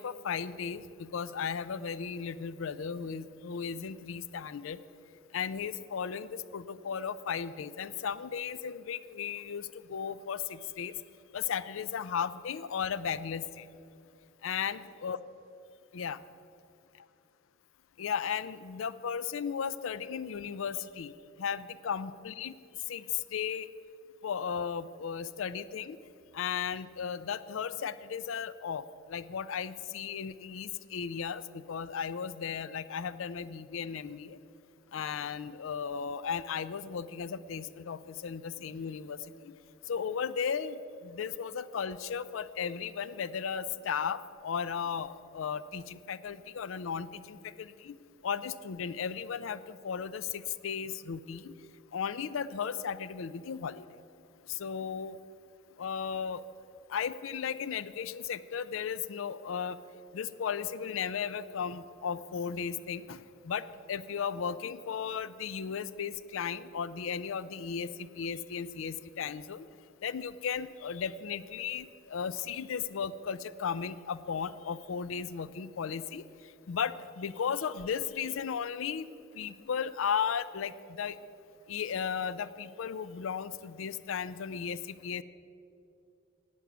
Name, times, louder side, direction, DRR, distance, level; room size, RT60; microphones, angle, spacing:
voice 1, 0.0-4.8 5.3-10.9 11.3-13.7 14.4-15.2 15.9-16.2 18.0-21.1 21.4-22.5 22.9-23.7 24.2-26.0 26.3-34.4 34.9-39.2 39.4-39.5 39.9-48.0 48.2-51.5 51.9-53.9 54.5-55.2 55.8-56.4 56.9-59.8 60.1-69.7 70.0-76.2 76.7-79.1 79.3-81.2 81.7-85.2, left 7 dB, 90° left, 16 dB, 0.4 m, -35 dB
11.0 x 8.6 x 6.9 m, 2.7 s
head